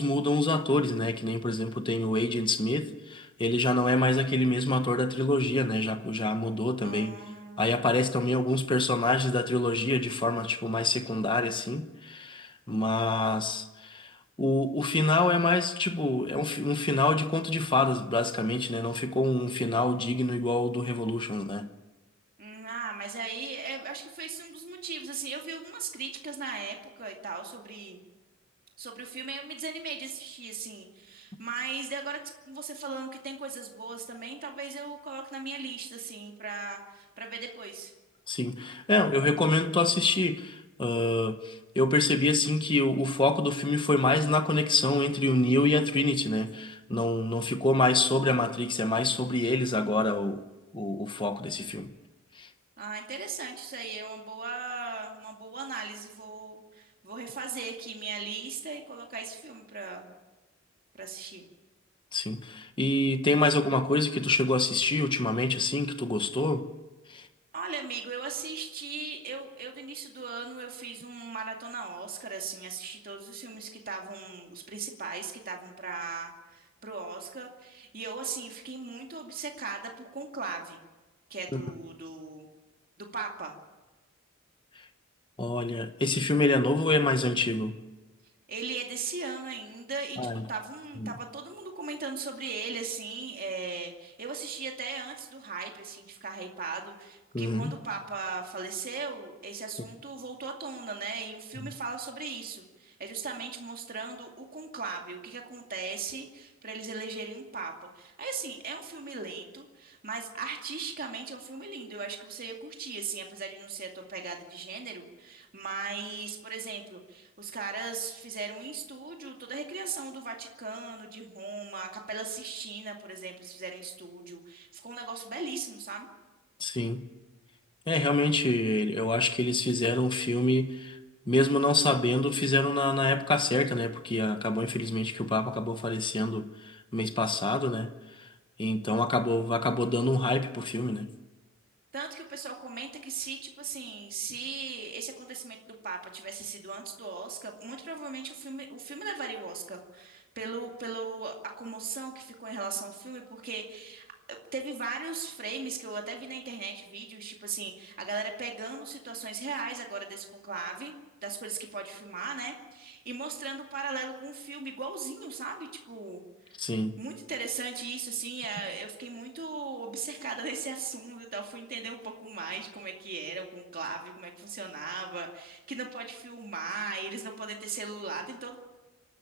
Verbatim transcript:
mudam os atores, né? Que nem, por exemplo, tem o Agent Smith, ele já não é mais aquele mesmo ator da trilogia, né? Já, já mudou também. Aí aparece também alguns personagens da trilogia de forma, tipo, mais secundária, assim. Mas o, o final é mais, tipo, é um, fi- um final de conto de fadas, basicamente, né? Não ficou um final digno igual ao do Revolutions, né? Hum, ah, mas aí é, acho que foi esse um dos motivos. Assim, eu vi algumas críticas na época e tal sobre, sobre o filme, e eu me desanimei de assistir, assim. Mas e agora que você falando que tem coisas boas também, talvez eu coloque na minha lista, assim, pra, pra ver depois. Sim. É, eu recomendo tu assistir. Ah, eu percebi assim que o, o foco do filme foi mais na conexão entre o Neo e a Trinity, né? Não, não ficou mais sobre a Matrix, é mais sobre eles agora o, o, o foco desse filme. Ah, interessante isso aí, é uma boa, uma boa análise. Vou, vou refazer aqui minha lista e colocar esse filme pra, pra assistir. Sim. E tem mais alguma coisa que tu chegou a assistir ultimamente, assim, que tu gostou? Olha, amigo, eu assisti, eu, eu no início do ano eu fiz um maratona Oscar, assim, assisti todos os filmes que estavam, os principais que estavam para pro Oscar, e eu, assim, fiquei muito obcecada por Conclave, que é do, do, do Papa. Olha, esse filme ele é novo ou é mais antigo? Ele é desse ano ainda e, tipo, Ai. tava, um- tava todo mundo comentando sobre ele, assim. é, Eu assisti até antes do hype, assim, de ficar hypado, porque quando o Uhum. Papa faleceu, esse assunto voltou à tona, né? E o filme fala sobre isso. É justamente mostrando o conclave, o que que acontece para eles elegerem um Papa. Aí, assim, é um filme lento, mas artisticamente é um filme lindo. Eu acho que você ia curtir, assim, apesar de não ser a tua pegada de gênero. Mas, por exemplo, os caras fizeram em estúdio toda a recriação do Vaticano, de Roma, a Capela Sistina, por exemplo, eles fizeram em estúdio. Ficou um negócio belíssimo, sabe? Sim. É, realmente, eu acho que eles fizeram o filme, mesmo não sabendo, fizeram na, na época certa, né? Porque acabou, infelizmente, que o Papa acabou falecendo mês passado, né? Então acabou, acabou dando um hype pro filme, né? Tanto que o pessoal comenta que se, tipo assim, se esse acontecimento do Papa tivesse sido antes do Oscar, muito provavelmente o filme, o filme levaria o Oscar. Pelo, pelo a comoção que ficou em relação ao filme, porque teve vários frames que eu até vi na internet, vídeos, tipo assim, a galera pegando situações reais agora desse conclave, das coisas que pode filmar, né? E mostrando o paralelo com o filme igualzinho, sabe? Tipo, Sim. muito interessante isso, assim, é, eu fiquei muito obcecada nesse assunto e tal, fui entender um pouco mais como é que era o conclave, como é que funcionava, que não pode filmar, eles não podem ter celular, tem todo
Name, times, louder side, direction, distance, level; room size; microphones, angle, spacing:
voice 1, 0.0-7.2 7.6-14.1 14.4-21.7 38.3-50.4 50.7-51.9 52.4-52.5 62.1-66.6 67.1-67.2 81.5-81.6 85.4-87.8 90.2-90.4 91.0-91.1 97.3-97.7 126.6-127.0 127.9-131.0 131.3-137.9 138.2-138.3 138.6-141.1 166.6-167.0, left 2 dB, 25° left, 1.1 m, -26 dB
voice 2, 6.8-8.2 22.4-28.0 28.8-32.2 32.5-37.9 52.8-60.2 60.9-61.5 67.5-80.8 81.3-82.5 83.0-83.5 88.5-90.2 90.5-126.1 141.9-166.6 167.0-178.6, right 4 dB, 45° right, 2.5 m, -38 dB
26.0 x 12.5 x 8.7 m
head